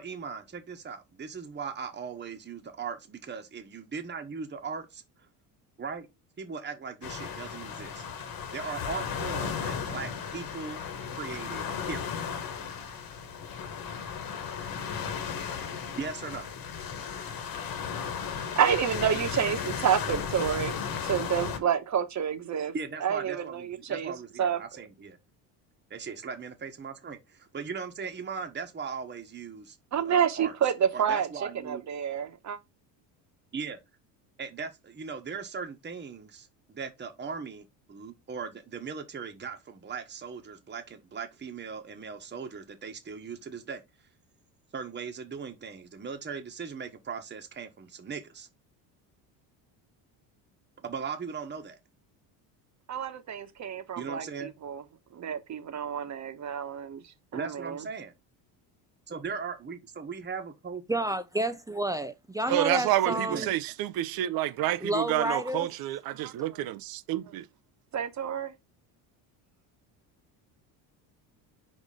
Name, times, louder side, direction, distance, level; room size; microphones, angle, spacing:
voice 1, 0.0-5.3 5.8-6.1 6.4-8.1 8.5-10.8 11.2-12.1 15.9-16.5 22.7-25.2 25.9-30.5 30.9-31.8 33.5-33.8 34.4-43.8 44.7-48.5 50.8-51.8 54.0-54.5 57.3-58.1 59.1-60.8 63.1-63.5, right 5 dB, 25° right, 1.3 m, -39 dB
sound 1, 7.0-21.6, left 7 dB, 55° left, 1.5 m, -35 dB
voice 2, 18.5-20.8 21.0-22.7 23.0-24.1 24.4-24.6 29.9-31.3 31.6-32.6 52.9-54.8 55.1-57.0 57.3-57.8 67.9-68.5, right 8 dB, 40° right, 1.3 m, -29 dB
voice 3, 60.9-63.5 64.8-65.7, right 1 dB, 10° right, 0.6 m, -30 dB
voice 4, 62.5-67.4, right 13 dB, 55° right, 0.7 m, -29 dB
4.8 x 4.3 x 4.8 m
cardioid pair, 105°, 43 cm